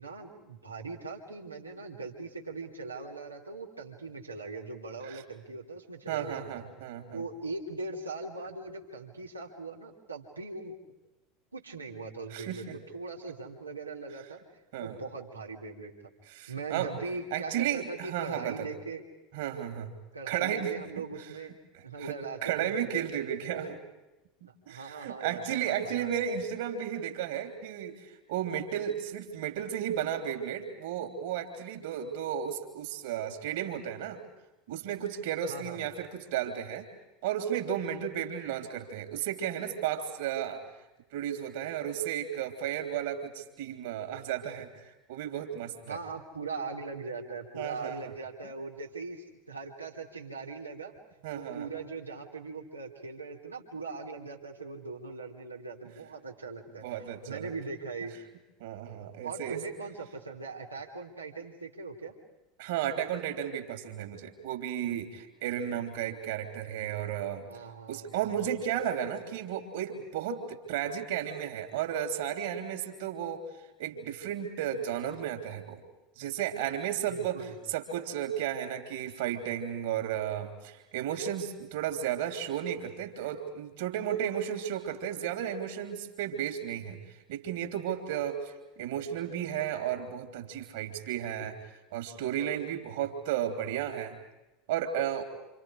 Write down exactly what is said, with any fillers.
ना भारी था कि मैंने ना गलती से कभी चला वाला रहा था, वो टंकी में चला गया, जो बड़ा वाला टंकी होता है उसमें हाँ चला हाँ गया। हाँ हाँ हाँ। तो एक डेढ़ साल बाद वो जब टंकी साफ हुआ ना, तब भी वो कुछ नहीं हुआ था उस बेड वेड को, थोड़ा सा जंग वगैरह लगा था, पर हाँ बहुत भारी बेड वेड था। मैं जब हाँ भी क्या एक्चुअली। करता था कि हाँ हाँ कढ़ाई बता दो। लेके, हाँ हाँ हाँ। कढ़ाई कढ़ाई लेके हम लोग उसमें में लड़ाते थे कढ़ाई में खेलते थे क्या? उसमें। हाँ हाँ, एक्चुअली उसमें एक्चुअली क्या। मेरे इंस्टाग्राम पे ही देखा है कि वो मेटल, सिर्फ मेटल से ही बना बेब्लेड, वो वो एक्चुअली दो दो उस उस स्टेडियम होता है ना, उसमें कुछ हाँ केरोसिन या हाँ फिर कुछ डालते हैं और उसमें दो मेटल बेब्लेड लॉन्च करते हैं। उससे क्या है ना, स्पार्क्स प्रोड्यूस होता है और उससे एक फायर वाला कुछ स्टीम आ जाता है। वो भी बहुत मस्त था। हाँ हाँ, पूरा आग लग जाता है, हाँ पूरा हाँ आग लग जाता है, और जैसे ही हल्का सा चिंगारी लगा, हाँ तो हाँ पूरा हाँ। जो जहाँ पे भी वो खेल रहे थे ना, पूरा आग लग जाता है, फिर वो दोनों लड़ने लग जाते हैं, बहुत अच्छा लगता है। बहुत अच्छा मैंने भी लगता देखा है ये। है। हाँ हाँ और ऐसे तुम्हें कौन सा ऐसे। पसंद है, अटैक ऑन टाइटन देखे हो क्या? हाँ अटैक ऑन टाइटन भी पसंद है मुझे, वो भी एरन नाम का एक कैरेक्टर है। और हाँ अ, उस हाँ और मुझे क्या लगा ना कि वो एक बहुत ट्रैजिक एनिमे है, और अ, सारी एनिमे से तो वो एक डिफरेंट जॉनर में आता है वो। जैसे एनिमे सब सब कुछ अ, क्या है ना कि फाइटिंग और इमोशंस थोड़ा ज्यादा शो नहीं करते, तो छोटे मोटे इमोशंस शो करते हैं, ज्यादा इमोशंस पे बेस्ड नहीं है। लेकिन ये तो बहुत इमोशनल भी है और बहुत अच्छी फाइट्स भी है और स्टोरी लाइन भी बहुत अ, बढ़िया है। और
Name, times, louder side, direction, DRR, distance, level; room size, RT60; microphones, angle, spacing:
voice 1, 0.0-6.6 7.1-10.8 11.5-12.6 12.9-14.4 14.8-15.9 16.5-19.0 20.1-21.5 21.8-23.0 23.5-23.7 24.7-26.3 35.5-35.9 45.9-50.9 51.3-56.8 57.3-58.1 59.2-62.1 67.5-68.2 77.1-77.5, right 4 dB, 80° right, -1 dB, 2.8 m, -40 dB
voice 2, 6.1-7.2 12.3-12.8 14.7-15.0 16.3-16.9 17.3-18.7 19.3-19.9 20.3-21.0 22.0-23.8 24.4-34.2 34.7-36.9 37.2-40.6 41.1-46.0 47.6-48.1 51.2-51.7 56.8-57.5 58.6-59.6 62.6-67.5 67.9-73.4 73.8-75.8 76.2-91.6 91.9-94.2 94.7-95.2, right 10 dB, 60° right, 5 dB, 3.3 m, -34 dB
28.5 x 27.0 x 5.0 m, 1.0 s
figure-of-eight pair, 75°, 0 cm